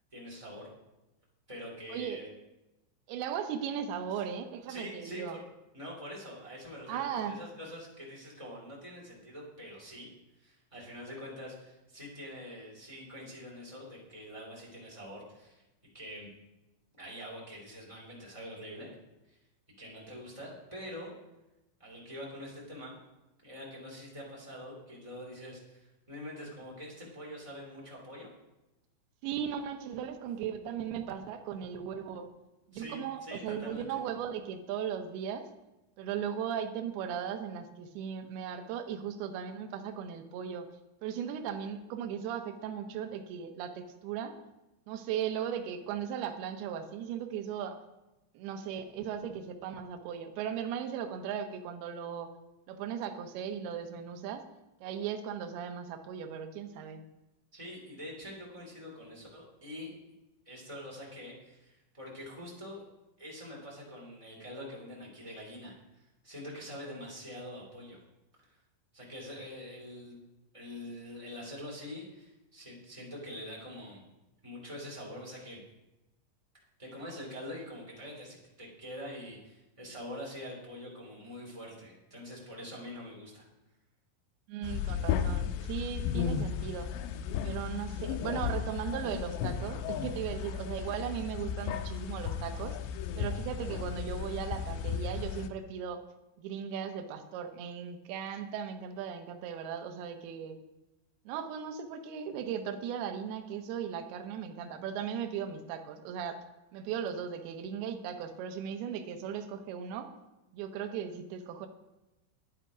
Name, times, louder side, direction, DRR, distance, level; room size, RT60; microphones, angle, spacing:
voice 1, 0.1-0.7 1.5-2.3 4.1-4.2 4.7-5.4 5.7-10.1 10.4-15.6 15.9-16.3 17.0-18.9 19.3-19.4 19.8-21.1 21.8-22.9 23.4-28.3 32.7-34.0 57.5-59.9 60.4-62.8 63.2-65.7 66.2-68.0 68.9-70.2 70.5-74.0 74.4-75.6 76.8-83.4, left 1 dB, 15° right, -3 dB, 1.0 m, -45 dB
voice 2, 1.9-2.2 3.1-5.4 6.9-7.3 29.2-32.3 32.7-35.5 36.0-40.7 41.0-44.4 44.9-47.8 48.3-52.3 52.7-54.4 54.8-57.0 84.5-86.9 87.4-92.8 93.2-96.0 96.4-100.6 101.3-106.4 106.7-110.1 110.5-111.7, right 8 dB, 75° right, 6 dB, 2.3 m, -37 dB
sound 1, 84.6-95.5, left 8 dB, 85° left, 2.5 m, -34 dB
10.5 x 9.4 x 5.0 m, 0.97 s
omnidirectional pair, 5.8 m